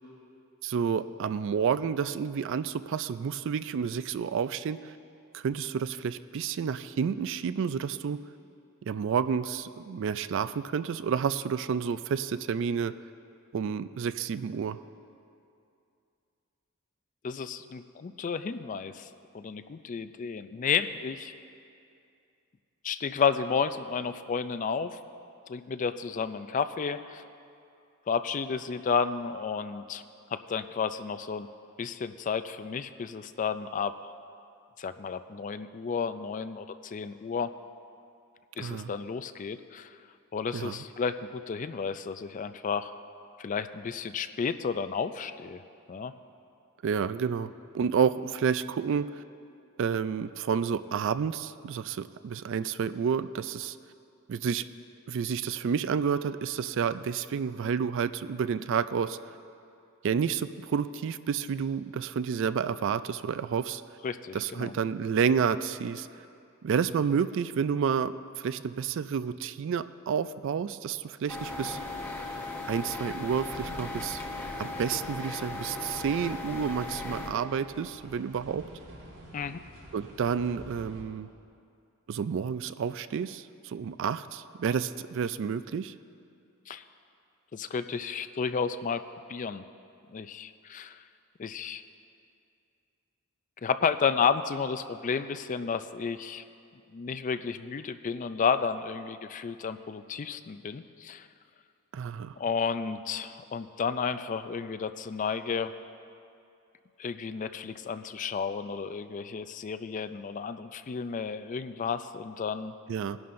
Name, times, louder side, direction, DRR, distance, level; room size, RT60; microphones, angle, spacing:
voice 1, 0.6-5.0 5.3-8.2 8.9-12.9 13.5-14.8 38.6-38.9 40.5-40.8 46.8-49.2 49.8-53.8 54.3-54.6 55.1-59.2 60.0-63.8 64.3-66.1 66.6-68.2 68.4-71.8 72.7-74.2 74.6-78.6 79.9-81.3 82.1-85.9 101.9-102.3 112.9-113.2, right 6 dB, 60° right, 14 dB, 0.3 m, -30 dB
voice 2, 17.2-19.1 19.3-21.3 22.8-25.0 25.5-27.2 28.1-30.0 30.3-31.5 31.8-33.9 34.8-37.5 38.6-39.9 40.3-42.9 43.4-45.6 45.9-46.1 64.0-64.7 79.3-79.6 86.7-86.8 87.5-89.0 89.3-89.6 90.1-91.0 91.4-91.8 93.6-96.4 96.9-101.3 102.4-105.7 107.0-112.7, left 6 dB, 35° left, 11 dB, 0.3 m, -32 dB
sound 1, 71.3-77.3, left 2 dB, 10° left, 1.1 m, -37 dB
sound 2, 73.5-81.0, right 1 dB, 75° right, 3.1 m, -49 dB
20.0 x 11.0 x 2.6 m, 2.5 s
head